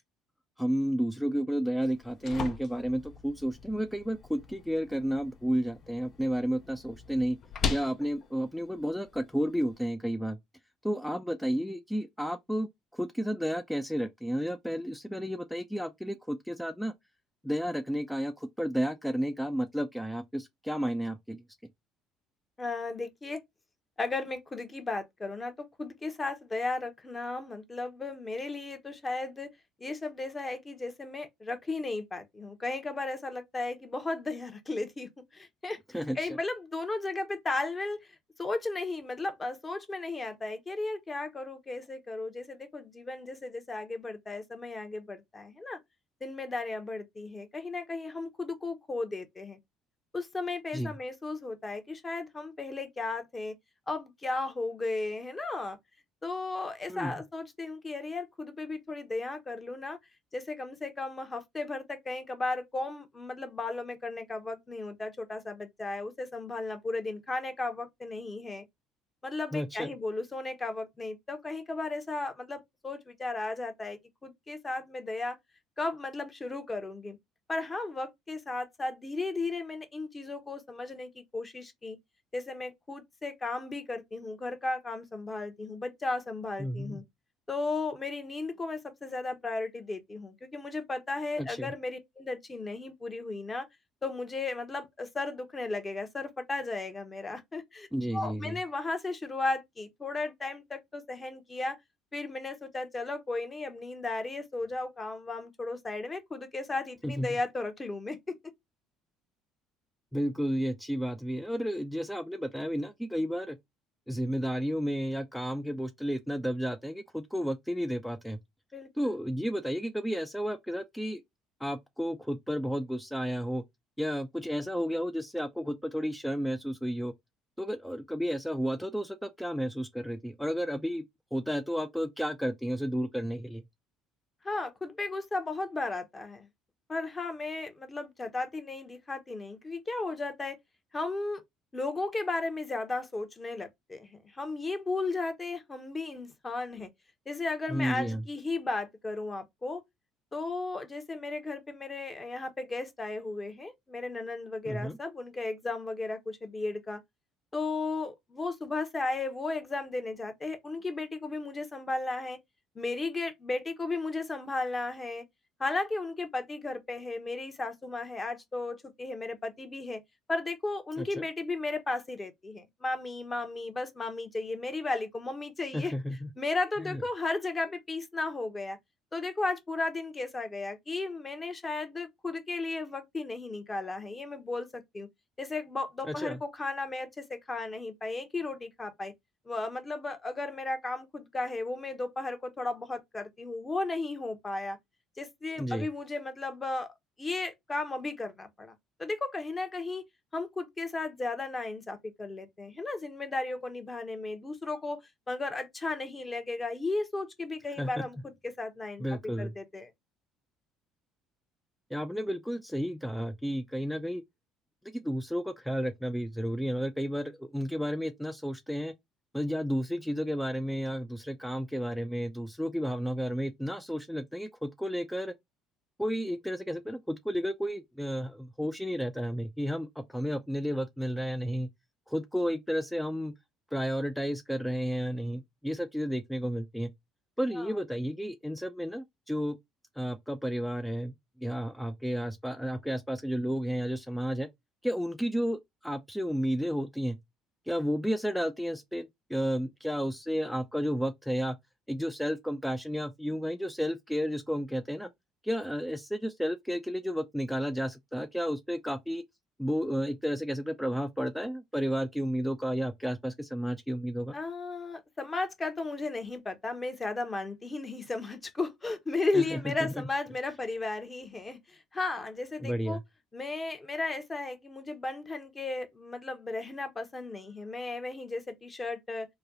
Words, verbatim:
हम दूसरों के ऊपर तो दया दिखाते हैं, उनके बारे में तो खूब सोचते हैं, मगर कई बार खुद की केयर करना भूल जाते हैं, अपने बारे में उतना सोचते नहीं या अपने अ, अपने ऊपर बहुत ज़्यादा कठोर भी होते हैं कई बार। तो आप बताइए कि आप खुद के साथ दया कैसे रखती हैं? या पहले उससे पहले ये बताइए कि आपके लिए खुद के साथ ना दया रखने का या खुद पर दया करने का मतलब क्या है? आपके उस क्या मायने हैं आपके लिए उसके? अ, देखिए, अगर मैं खुद की बात करूँ ना, तो खुद के साथ दया रखना मतलब मेरे लिए तो शायद ये शब्द ऐसा है कि जैसे मैं रख ही नहीं पाती हूँ। कहीं-कभार ऐसा लगता है कि बहुत दया रख लेती हूँ। कहीं अच्छा। मतलब दोनों जगह पे तालमेल सोच नहीं मतलब अ, सोच में नहीं आता है कि अरे यार क्या करूँ, कैसे करूँ? जैसे देखो जीवन जैसे-जैसे आगे बढ़ता है, समय आगे बढ़ता है, है ना? ज़िम्मेदारियाँ बढ़ती हैं, कहीं न कहीं हम खुद को खो देते हैं। उस समय पे ऐसा जी। महसूस होता है कि शायद हम पहले क्या थे, अब क्या हो गए, है ना? तो ऐसा हुँ। सोचती हूँ कि अरे यार खुद पे भी थोड़ी दया कर लूँ ना, जैसे कम से कम हफ्ते भर तक कहीं कभार कॉम मतलब बालों में करने का वक़्त नहीं होता, छोटा-सा बच्चा है, उसे सँभालना पूरे दिन, खाने का वक़्त नहीं है। मतलब मैं क्या अच्छा। ही बोलूँ, सोने का वक़्त नहीं, तो कहीं कभार ऐसा मतलब सोच-विचार आ जाता है कि खुद के साथ मैं दया कब मतलब शुरू करूँगी। पर हाँ, वक़्त के साथ-साथ धीरे-धीरे मैंने इन चीज़ों को समझने की कोशिश की। जैसे मैं खुद से काम भी करती हूँ, घर का काम सँभालती हूँ, बच्चा हुँ, सँभालती हुँ। हूँ। तो मेरी नींद को मैं सबसे ज़्यादा प्रायोरिटी देती हूँ, क्योंकि मुझे पता है अच्छा। अगर मेरी नींद अच्छी नहीं पूरी हुई ना, तो मुझे मतलब सर दुखने लगेगा, सर फटा जाएगा मेरा। जी, तो जी, जी। मैंने वहाँ से शुरुआत की, थोड़ा टाइम तक तो सहन किया, फिर मैंने सोचा चलो कोई नहीं अब नींद आ रही है, सो जाओ, काम-वाम छोड़ो साइड में, खुद के साथ इतनी दया तो रख लूँ मैं। बिल्कुल, ये अच्छी बात भी है और जैसा आपने बताया भी ना कि कई बार ज़िम्मेदारियों में या काम के बोझ तले इतना दब जाते हैं कि खुद को वक़्त ही नहीं दे पाते हैं। बिल्कुल। तो ये बताइए कि कभी ऐसा हुआ आपके साथ कि आपको खुद पर बहुत गुस्सा आया हो या कुछ ऐसा हो गया हो जिससे आपको खुद पर थोड़ी शर्म महसूस हुई हो? तो अगर और कभी ऐसा हुआ था तो उस वक़्त आप क्या महसूस कर रही थी? और अगर अभी होता है तो आप क्या करती हैं उसे दूर करने के लिए? हाँ, खुद पे गुस्सा बहुत बार आता है। पर हाँ, मैं मतलब जताती नहीं, दिखाती नहीं क्योंकि क्या हो जाता है, हम लोगों के बारे में ज़्यादा सोचने लगते हैं। हम ये भूल जाते हैं हम भी इंसान हैं। जैसे अगर मैं हुँ, जी आज हाँ। की ही बात करूँ आपको, तो जैसे मेरे घर पे मेरे यहाँ पे गेस्ट आए हुए हैं, मेरे ननंद हुँ, वग़ैरह हुँ। सब, उनका एग्ज़ाम वग़ैरह कुछ है बीएड का। तो वो सुबह से आए, वो एग्ज़ाम देने जाते हैं, उनकी बेटी को भी मुझे सँभालना है। मेरी गे बेटी को भी मुझे सँभालना है। हालाँकि उनके पति घर पे है, मेरी सासू माँ है, आज तो छुट्टी है, मेरे पति भी है। पर देखो उनकी अच्छा। बेटी भी मेरे पास ही रहती है। मामी, मामी, बस मामी चाहिए, मेरी वाली को मम्मी चाहिए। मेरा तो देखो हर जगह पे पीसना हो गया। तो देखो आज पूरा दिन कैसा गया कि मैंने शायद खुद के लिए वक़्त ही नहीं निकाला है, ये मैं बोल सकती हूँ। जैसे ब दोपहर अच्छा। को खाना मैं अच्छे से खा नहीं पाई, एक ही रोटी खा पाई। व मतलब अगर मेरा काम खुद का है, वो मैं दोपहर को थोड़ा-बहुत करती हूँ, वो नहीं हो पाया। जिससे जी। अभी मुझे मतलब अ, ये काम अभी करना पड़ा। तो देखो कहीं न कहीं हम खुद के साथ ज़्यादा नाइंसाफ़ी कर लेते हैं, है ना? ज़िम्मेदारियों को निभाने में, दूसरों को अगर अच्छा नहीं लगेगा, ये सोच के भी कई बार हम खुद के साथ नाइंसाफ़ी कर बिल्कुल। देते हैं। ये आपने बिल्कुल सही कहा कि कहीं न कहीं देखिए दूसरों का ख़्याल रखना भी ज़रूरी है, मगर कई बार उनके बारे में इतना सोचते हैं मतलब या दूसरी चीज़ों के बारे में या दूसरे काम के बारे में, दूसरों की भावनाओं के बारे में इतना सोचने लगते हैं कि खुद को लेकर कोई एक तरह से कह सकते हैं ना खुद को लेकर कोई अ, होश ही नहीं रहता है हमें कि हम अब हमें अपने लिए वक़्त मिल रहा है या नहीं, खुद को एक तरह से हम प्रायोरिटाइज़ कर रहे हैं या नहीं, ये सब चीज़ें देखने को मिलती हैं। पर ये हाँ। बताइए कि इन सब में ना जो आपका परिवार है या आपके आस-पा आपके आस-पास के जो लोग हैं या जो समाज है, क्या उनकी जो आपसे उम्मीदें होती हैं, क्या वो भी असर डालती हैं इस पे? अ, क्या उससे आपका जो वक़्त है या एक जो सेल्फ कंपैशन या यूँ कहें जो सेल्फ केयर जिसको हम कहते हैं ना, क्या अ, इससे जो सेल्फ केयर के लिए जो वक़्त निकाला जा सकता है, क्या उसपे काफ़ी वो अ, एक तरह से कह सकते हैं प्रभाव पड़ता है परिवार की उम्मीदों का या आपके आस-पास के समाज की उम्मीदों का? अ, समाज का तो मुझे नहीं पता, मैं ज़्यादा मानती ही नहीं समाज को। मेरे लिए मेरा समाज मेरा परिवार ही है। हाँ, जैसे देखो बढ़िया। मैं मेरा ऐसा है कि मुझे बन-ठन के मतलब रहना पसंद नहीं है। मैं ऐवे ही जैसे टी-शर्ट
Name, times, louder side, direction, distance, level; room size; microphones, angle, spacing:
voice 1, 0.6-7.4 7.7-10.4 10.8-16.9 17.4-21.4 35.9-36.2 50.7-50.9 56.9-57.2 69.5-69.9 86.6-87.0 91.4-91.7 97.9-98.6 107.0-107.4 110.1-113.6 114.1-118.4 119.0-121.2 121.6-123.6 124.0-127.1 127.6-131.0 131.3-133.6 147.7-148.2 154.7-155.0 171.0-171.1 175.7-176.3 176.8-177.0 186.0-186.4 195.6-195.9 207.8-207.9 209.0-209.5 211.9-214.2 214.9-218.9 219.3-225.3 226.0-231.7 232.1-233.3 233.7-236.9 237.4-239.6 240.0-241.1 241.4-244.5 244.8-247.2 247.7-251.6 251.9-255.1 255.4-259.2 259.6-264.3 269.3-269.9 272.6-273.0, equal, ahead, 0.5 m, -32 dB
sound 1, 1.8-9.8, left 6 dB, 50° left, 0.7 m, -40 dB
voice 2, 22.6-23.4 24.0-29.5 29.8-38.0 38.4-45.8 46.2-49.6 50.1-53.5 53.9-55.8 56.2-60.0 60.3-68.6 69.2-75.4 75.8-77.2 77.5-82.0 82.3-87.0 87.5-93.7 94.0-97.9 98.1-101.8 102.1-108.4 118.7-119.2 134.4-136.5 136.9-140.6 140.9-141.4 141.7-146.9 147.3-149.8 150.3-157.0 157.5-162.4 162.7-165.2 165.6-170.0 170.3-175.9 176.4-178.8 179.1-185.1 185.4-189.1 189.5-194.8 195.2-196.9 197.2-200.0 200.3-205.0 205.3-208.2 208.4-209.0 209.4-209.9 237.5-237.7 264.3-273.0 273.3-279.3, left 3 dB, 25° left, 0.9 m, -35 dB
3.2 x 2.2 x 3.8 m
hypercardioid pair, 70°, 0 cm